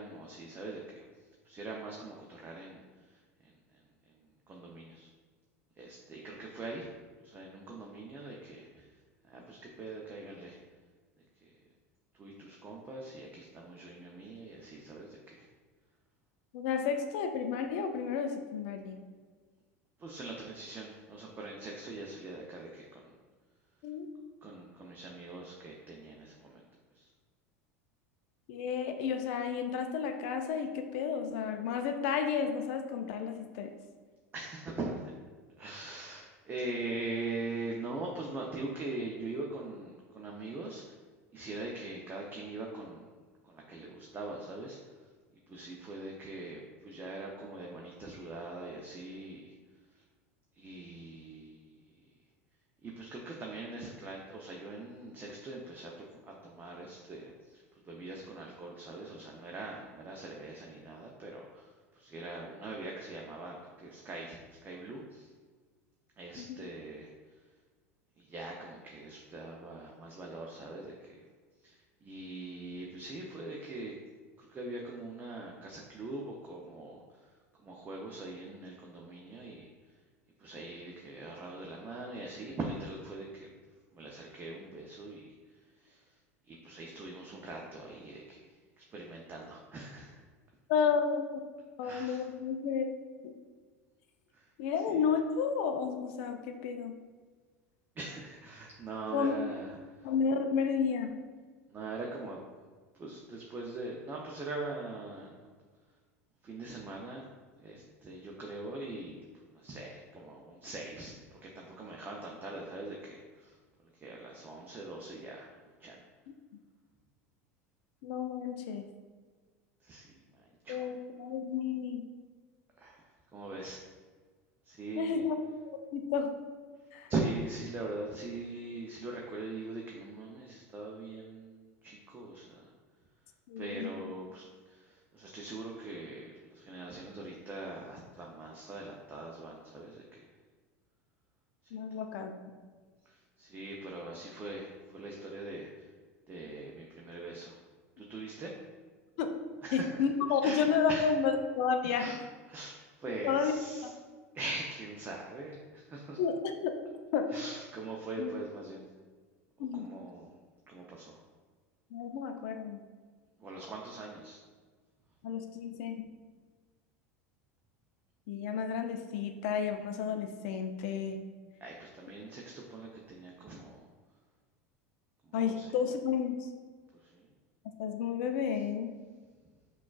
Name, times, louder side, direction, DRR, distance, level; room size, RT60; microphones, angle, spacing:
voice 1, 0.0-3.5 4.5-5.1 5.8-6.9 7.2-8.9 9.2-10.6 11.4-11.5 12.1-15.5 20.0-23.2 24.4-26.6 26.9-27.1 34.3-35.1 35.6-41.0 41.3-43.1 43.4-45.1 45.5-49.5 50.6-51.8 52.8-65.3 66.2-67.4 68.2-70.9 71.6-74.0 74.4-77.3 77.6-79.7 80.4-83.5 83.9-86.1 86.4-90.2 91.8-92.2 94.3-94.5 94.9-95.0 98.0-100.1 101.7-102.4 102.9-105.5 106.4-107.2 107.6-113.6 113.8-115.5 115.8-116.0 119.8-120.9 122.8-123.8 124.6-125.2 127.1-132.6 133.6-140.2 143.0-145.9 146.3-147.6 148.0-148.5 149.6-150.0 150.4-151.1 151.8-152.2 152.5-153.9 154.3-156.2 157.3-158.8 159.6-160.3 160.7-161.2 163.4-164.4 171.6-173.9 175.2-175.6 176.9-177.3, right 2 dB, 25° right, -1 dB, 0.5 m, -42 dB
voice 2, 16.5-19.0 23.8-24.1 28.5-33.7 66.4-66.6 90.7-91.4 91.8-92.9 93.2-93.3 94.6-97.0 99.1-99.3 100.0-101.2 118.0-118.9 120.7-122.1 124.9-125.4 125.7-126.3 126.9-127.1 133.5-134.1 141.7-142.3 149.2-149.3 149.7-152.1 153.2-153.5 153.8-153.9 156.2-156.7 157.1-157.3 158.2-158.3 159.6-159.9 161.9-162.8 165.2-166.1 168.3-171.2 175.3-176.5 177.8-178.9, left 6 dB, 60° left, 6 dB, 0.4 m, -32 dB
5.8 x 2.3 x 2.3 m, 1.5 s
hypercardioid pair, 80°, 8 cm